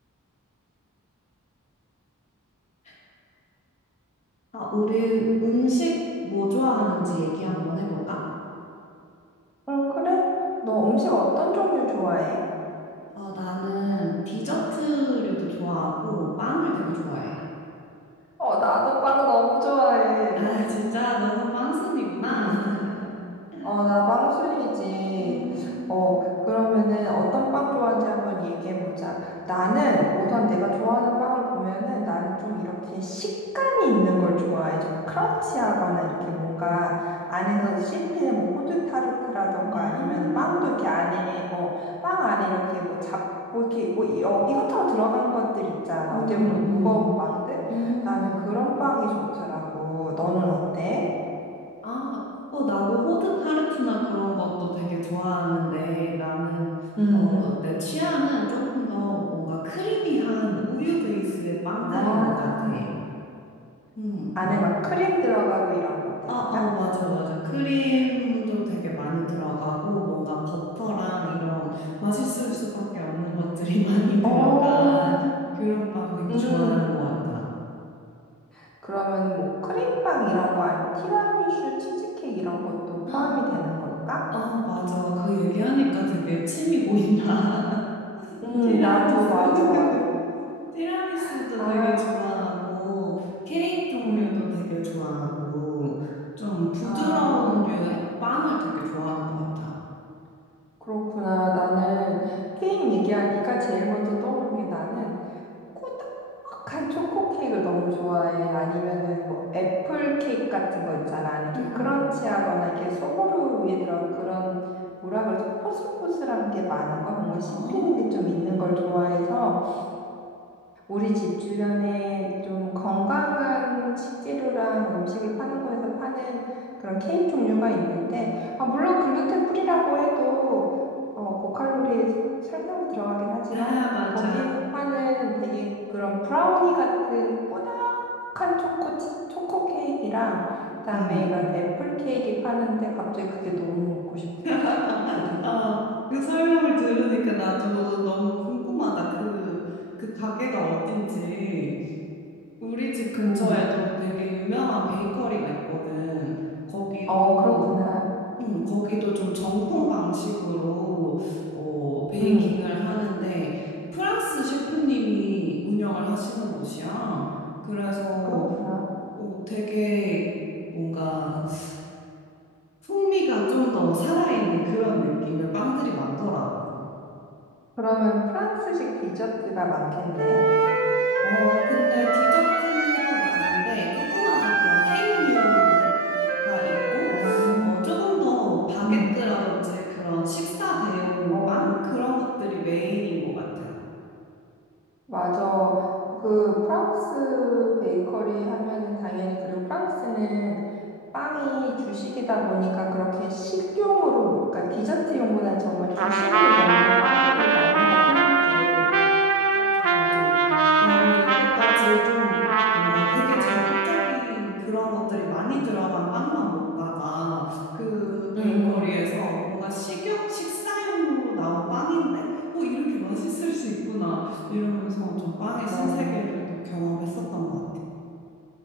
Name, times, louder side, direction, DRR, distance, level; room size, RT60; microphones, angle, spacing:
voice 1, 4.5-6.0 6.2-8.2 13.1-17.3 20.4-23.2 23.5-23.8 25.2-25.8 39.7-40.5 46.1-47.1 47.7-48.4 51.8-52.2 52.5-56.8 57.1-62.9 64.0-64.6 66.3-77.5 83.1-83.4 84.3-87.9 88.2-90.0 90.7-99.7 102.2-102.4 111.5-112.0 117.4-118.4 133.5-134.4 140.9-141.3 144.4-149.6 150.0-151.7 152.6-156.3 156.7-157.7 158.4-167.3 167.7-168.4 169.2-170.3 170.6-171.8 172.9-176.9 181.2-185.8 186.4-193.8 208.1-208.5 209.5-210.4 210.8-212.4 212.7-227.8, equal, 30° left, -4 dB, 0.9 m, -26 dB
voice 2, 9.7-10.3 10.6-12.4 18.4-20.5 22.3-22.6 23.6-43.2 43.5-47.7 48.0-51.1 57.0-57.5 61.8-62.8 64.4-66.6 72.3-72.5 74.2-75.1 76.3-76.8 78.5-84.2 88.4-89.9 91.1-92.1 94.0-94.4 96.8-97.6 100.8-105.2 105.8-105.9 106.4-114.6 115.0-119.8 120.9-126.5 126.8-130.7 131.2-132.2 132.4-133.8 134.1-138.0 138.3-140.5 140.9-144.2 145.2-145.4 153.2-153.6 157.1-158.1 162.2-162.5 168.2-168.9 177.8-180.4 187.1-187.8 188.8-189.1 191.3-191.7 195.1-200.6 201.1-208.9 218.4-218.9 225.6-226.2, equal, 5° left, -6 dB, 1.0 m, -25 dB
Wind instrument woodwind instrument, 180.2-187.6, right 4 dB, 45° right, 0.8 m, -22 dB
Trumpet, 206.0-214.2, right 5 dB, 65° right, 0.4 m, -21 dB
8.1 x 3.0 x 5.4 m, 2.5 s
head